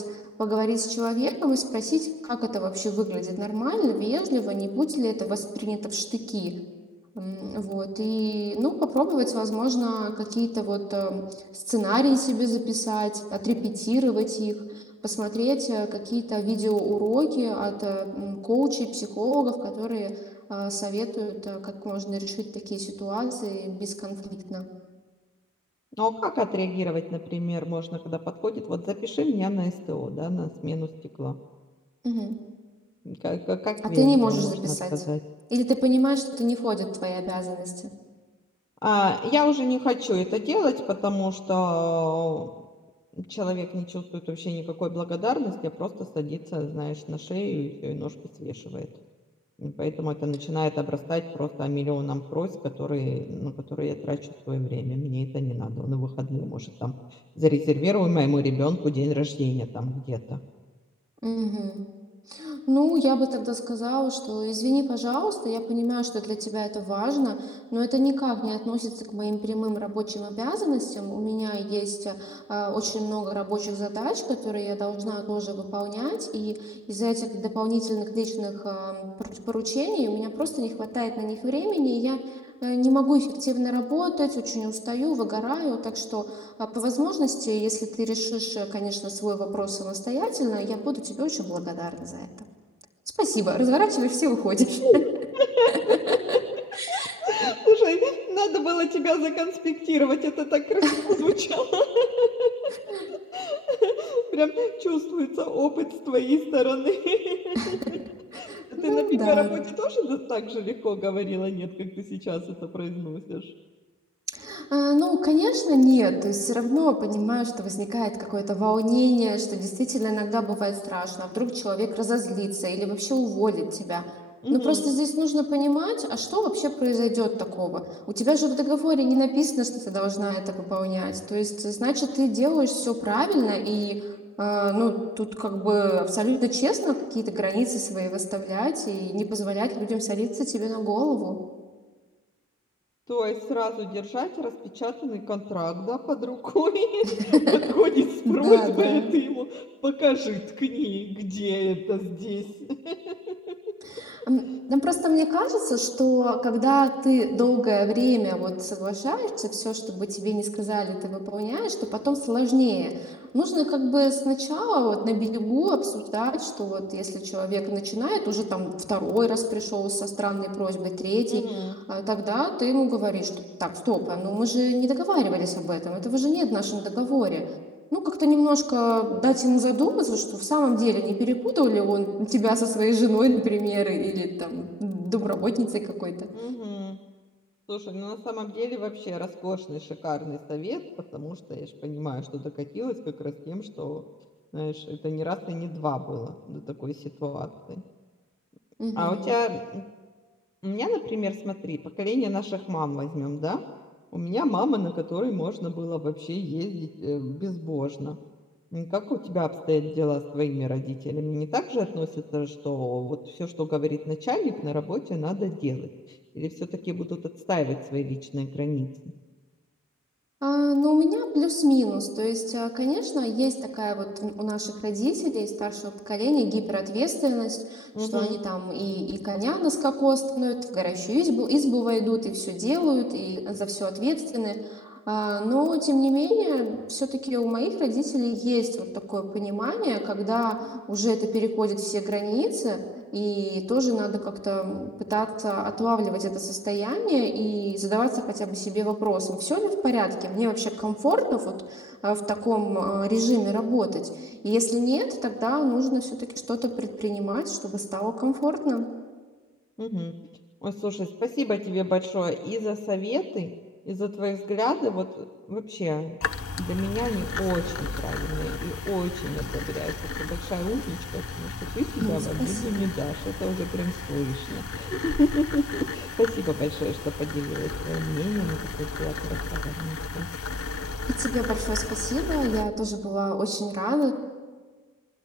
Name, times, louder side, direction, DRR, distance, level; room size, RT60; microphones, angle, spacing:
voice 1, 0.0-6.5 7.1-11.3 11.5-20.1 20.5-24.7 32.0-32.4 34.0-35.0 35.5-37.9 61.2-61.8 62.3-82.2 82.6-92.3 93.2-94.8 95.7-96.4 96.9-97.2 100.8-101.0 102.9-103.0 107.5-107.7 108.3-109.5 114.3-124.1 124.5-134.0 134.4-141.4 147.0-147.6 148.3-149.1 153.8-177.4 177.9-186.3 198.8-199.3 220.4-242.8 243.1-258.9 272.0-273.0 281.2-284.1, equal, 15° right, 2 dB, 2.9 m, -25 dB
voice 2, 26.0-30.9 31.2-31.3 33.0-35.2 38.8-42.5 43.2-48.1 48.4-48.9 49.6-54.2 54.5-60.4 94.8-95.1 95.3-96.4 96.7-102.7 103.1-108.0 108.3-113.5 124.4-124.9 143.1-153.8 154.2-154.3 171.3-171.8 186.3-187.0 187.7-190.8 191.1-194.0 194.5-197.8 199.0-199.8 200.6-203.6 204.1-208.2 208.7-217.2 217.5-218.9 227.9-228.4 259.8-260.1 260.6-263.5 263.9-266.2 266.6-269.9 270.2-280.3, left 2 dB, 15° left, 4 dB, 1.0 m, -27 dB
sound 1, 266.2-282.6, left 4 dB, 70° left, 0.9 m, -34 dB
28.0 x 23.0 x 9.3 m, 1.4 s
head